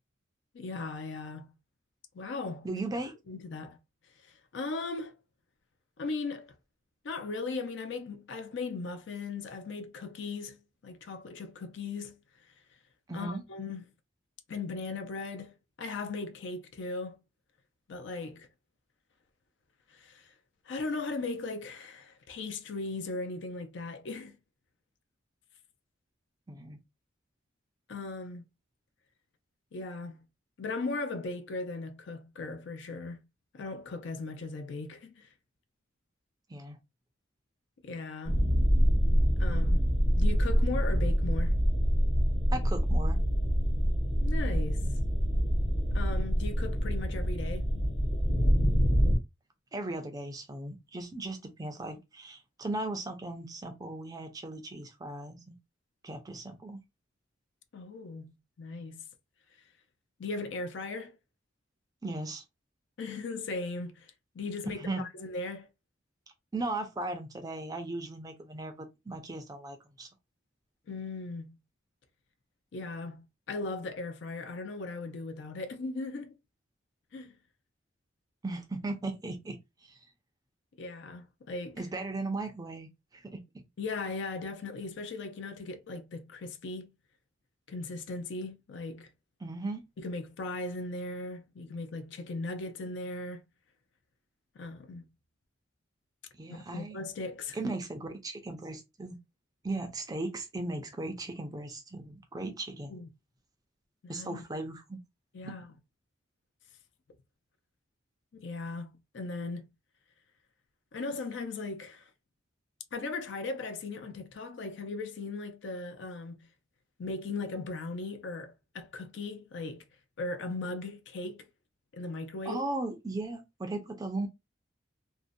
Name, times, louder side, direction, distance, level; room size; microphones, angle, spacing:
voice 1, 0.5-1.5 2.1-2.8 3.3-3.8 4.3-5.1 6.0-6.5 7.0-10.6 10.8-12.2 13.1-13.8 14.5-17.2 17.9-18.5 19.9-20.3 20.7-24.4 27.9-28.5 29.7-30.2 30.6-33.2 33.5-35.3 37.8-38.4 39.4-39.9 40.2-41.6 44.2-44.8 45.9-47.7 57.7-59.0 60.2-61.2 63.0-65.7 70.9-71.6 72.7-76.3 77.1-77.3 80.8-81.8 83.8-86.9 87.7-89.1 90.0-93.4 94.6-95.0 96.5-97.6 102.9-103.1 104.0-104.4 105.3-105.7 108.3-109.6 110.9-112.1 112.9-116.5 117.0-119.9 120.2-121.5 121.9-122.6, left 3 dB, 60° left, 0.4 m, -38 dB
voice 2, 2.6-3.1 13.1-13.4 26.5-26.8 36.5-36.8 42.5-43.2 49.7-55.6 56.0-56.8 62.0-62.4 64.7-65.1 66.5-70.1 78.4-80.1 81.8-83.4 89.4-89.9 96.3-97.0 97.5-99.2 99.6-102.9 104.1-105.0 122.4-124.3, right 2 dB, 20° right, 0.4 m, -37 dB
sound 1, 38.3-49.2, equal, 30° left, 0.7 m, -26 dB
2.6 x 2.1 x 2.5 m
head